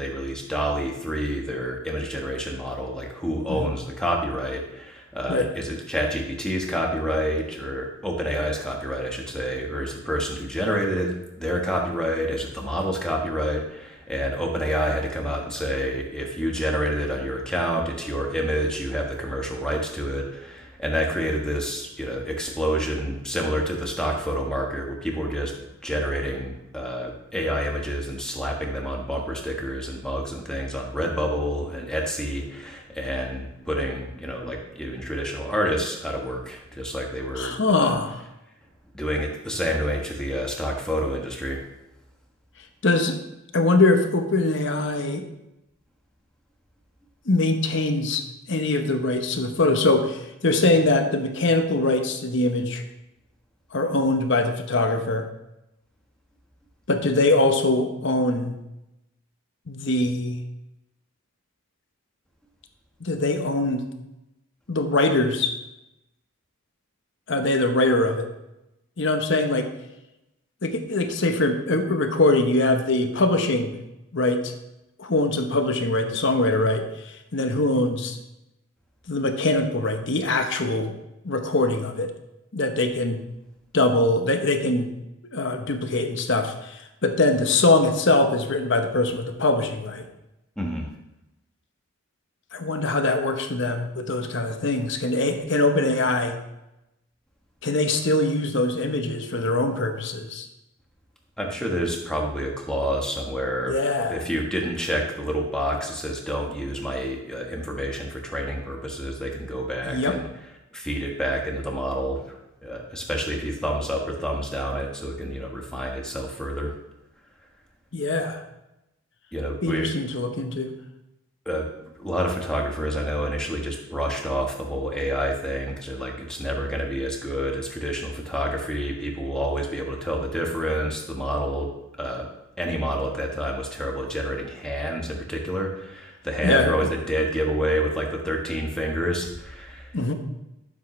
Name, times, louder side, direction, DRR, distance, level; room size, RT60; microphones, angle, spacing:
voice 1, 0.0-25.5 25.8-38.0 38.9-41.6 90.6-90.9 101.4-103.8 104.1-110.2 110.7-112.2 112.6-116.7 119.3-119.9 121.4-121.7 122.0-131.7 132.0-132.2 132.6-140.1, equal, 5° left, 0 dB, 1.4 m, -28 dB
voice 2, 37.4-38.1 42.8-43.2 43.5-45.2 47.3-52.8 53.7-55.3 56.9-58.6 59.7-60.4 63.0-63.9 64.7-65.6 67.3-68.3 69.0-69.7 70.6-73.8 74.1-74.5 75.0-76.9 77.3-78.2 79.1-80.9 81.2-82.1 82.5-83.2 83.7-84.9 85.3-90.1 92.5-96.4 97.6-100.5 103.7-104.2 109.8-110.2 117.9-118.4 119.6-120.7 136.4-136.9 139.9-140.1, left 2 dB, 55° left, 6 dB, 1.0 m, -22 dB
12.5 x 7.4 x 3.2 m, 0.92 s
head